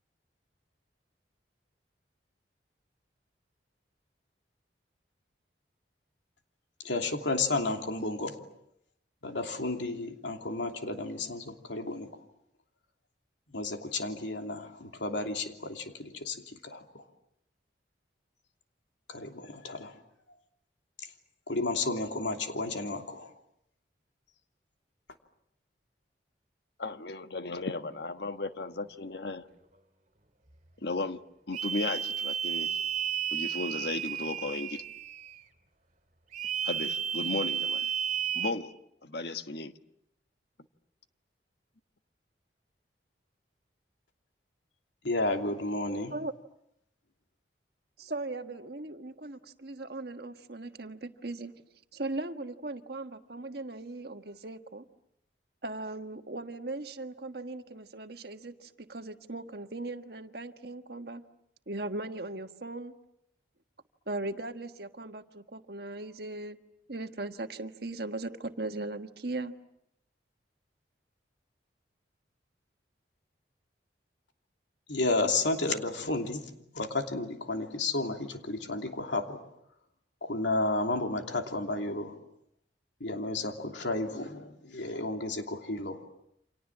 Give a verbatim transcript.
Ya, shukran sana Anko Mbongo, dada fundi, Anko Macho, dada Mlisanzo, karibuni mweze kuchangia na mtuhabarishe kwa hicho kilichosikika hapo. Karibu mtaalamu. Kulima msomi Anko Macho, uwanjani wako. Ah, mimi utanionea bwana, mambo ya transaction haya na mtumiaji tu, lakini kujifunza zaidi kutoka kwa wengine. Abel, good morning jamani. Mbongo, habari ya siku nyingi. Yeah, good morning. Sorry Abel, mimi nilikuwa nakusikiliza on and off, manake I'm a bit busy. Swali langu lilikuwa ni kwamba pamoja na hii ongezeko, um, wame mention kwamba nini kimesababisha, is it because it's more convenient than banking, kwamba you have money on your phone, uh, regardless ya kwamba tulikuwa kuna hizi ile transaction fees ambazo tulikuwa tunazilalamikia. Yeah, asante dada fundi. Wakati nilikuwa nikisoma hicho kilichoandikwa hapo, kuna mambo matatu ambayo yameweza kudrive ongezeko hilo.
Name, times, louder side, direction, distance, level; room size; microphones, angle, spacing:
voice 1, 6.8-8.4 9.2-12.2 13.5-17.0 19.1-20.0 21.0-21.1 21.5-23.3 45.0-46.2 74.9-79.4 80.2-82.2 83.0-86.0, left 2 dB, 80° left, 3.0 m, -32 dB
voice 2, 26.8-29.5 30.8-31.2 31.5-32.8 33.3-34.8 36.6-37.9 38.3-38.7 39.0-39.7, left 2 dB, 65° left, 1.4 m, -35 dB
sound 1, 31.5-35.4 36.3-38.5, right 8 dB, 45° right, 2.6 m, -32 dB
voice 3, 48.0-51.5 51.9-54.9 55.6-61.2 61.7-62.9 64.1-66.6 66.9-69.5, right 2 dB, 60° right, 1.5 m, -38 dB
29.5 x 26.5 x 7.4 m
head